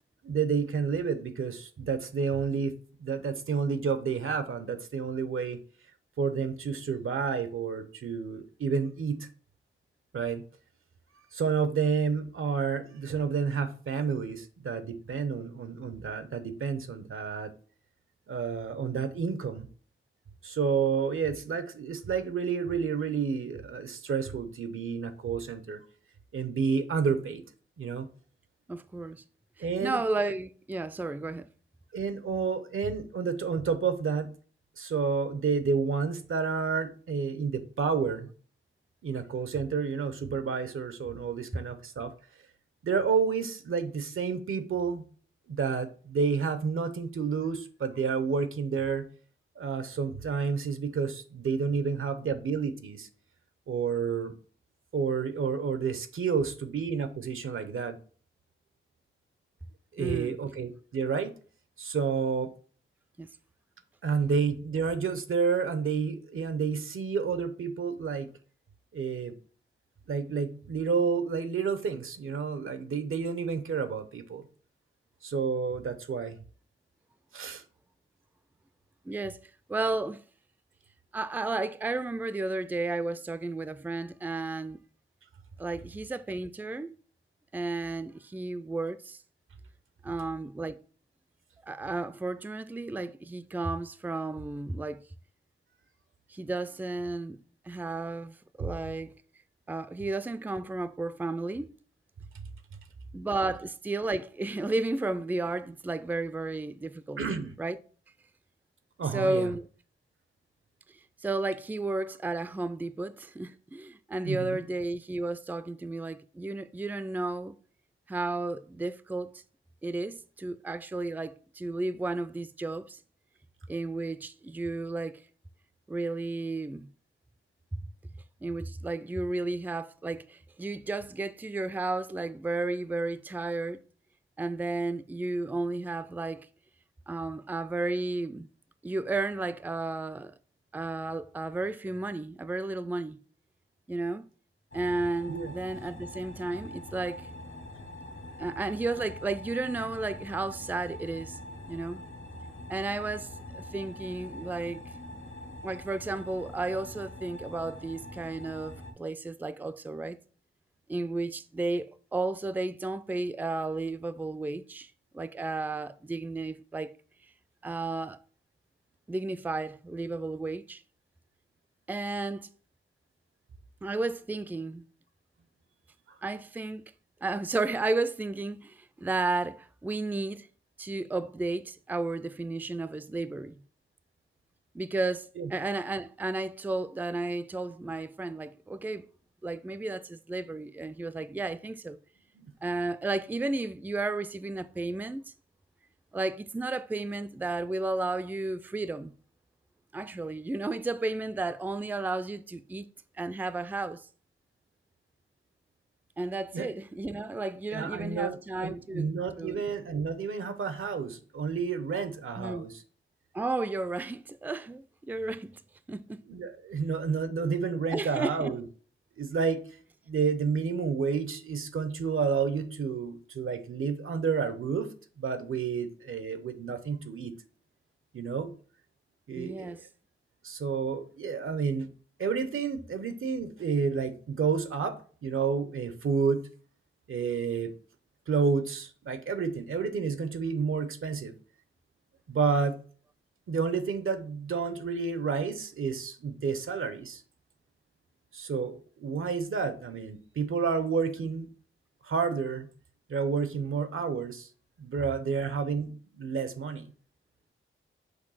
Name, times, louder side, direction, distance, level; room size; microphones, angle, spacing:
voice 1, 0.2-2.7 3.0-5.6 6.2-9.3 10.1-10.4 11.3-17.5 18.3-19.7 20.4-25.8 26.3-27.4 27.8-28.1 29.6-30.0 31.9-34.3 34.8-38.3 39.0-42.1 42.8-45.0 45.5-49.1 49.6-53.1 53.7-54.3 54.9-58.0 59.9-61.3 61.8-62.5 64.0-68.3 68.9-69.3 70.1-74.5 75.2-76.4 77.3-77.6 98.6-98.7 102.3-102.5 107.2-107.5 109.0-109.5 114.2-114.6 145.3-145.5 185.4-185.5 192.4-192.5 206.5-206.7 207.7-212.8 216.3-218.6 219.2-219.6 220.1-227.3 228.1-228.5 229.3-229.7 230.4-231.9 232.2-236.4 237.1-237.7 238.3-241.3 242.3-242.8 243.5-247.2 248.3-251.5 252.0-252.7 253.1-254.5 254.8-256.9, right 6 dB, 85° right, 0.8 m, -30 dB
voice 2, 28.7-29.2 29.6-31.5 60.0-60.4 63.2-63.3 79.1-80.2 81.1-84.8 85.6-86.9 87.5-89.2 90.0-90.8 91.7-95.0 96.3-97.4 97.7-99.1 99.7-101.7 103.1-107.2 107.6-107.8 109.1-109.7 111.2-117.6 118.1-119.4 119.8-123.0 123.7-125.2 125.9-126.9 127.7-127.8 128.4-133.8 134.4-136.5 137.1-138.5 138.8-140.3 140.7-143.2 143.9-144.3 144.7-147.3 148.4-151.4 151.7-152.0 152.7-154.9 155.6-160.2 160.9-166.9 167.6-168.2 169.1-170.8 171.9-172.5 173.8-174.8 176.2-176.8 177.2-180.5 180.8-183.6 184.7-189.0 189.4-192.0 192.6-195.2 196.1-199.1 199.9-202.9 203.1-204.1 206.2-209.1 209.4-209.6 212.4-212.7 213.3-215.6 215.9-216.2 217.9-218.6 229.3-229.8, right 2 dB, 10° right, 0.3 m, -33 dB
sound 1, 144.7-158.9, left 1 dB, 75° left, 1.6 m, -44 dB
6.4 x 2.7 x 5.6 m
wide cardioid pair, 105°, 21 cm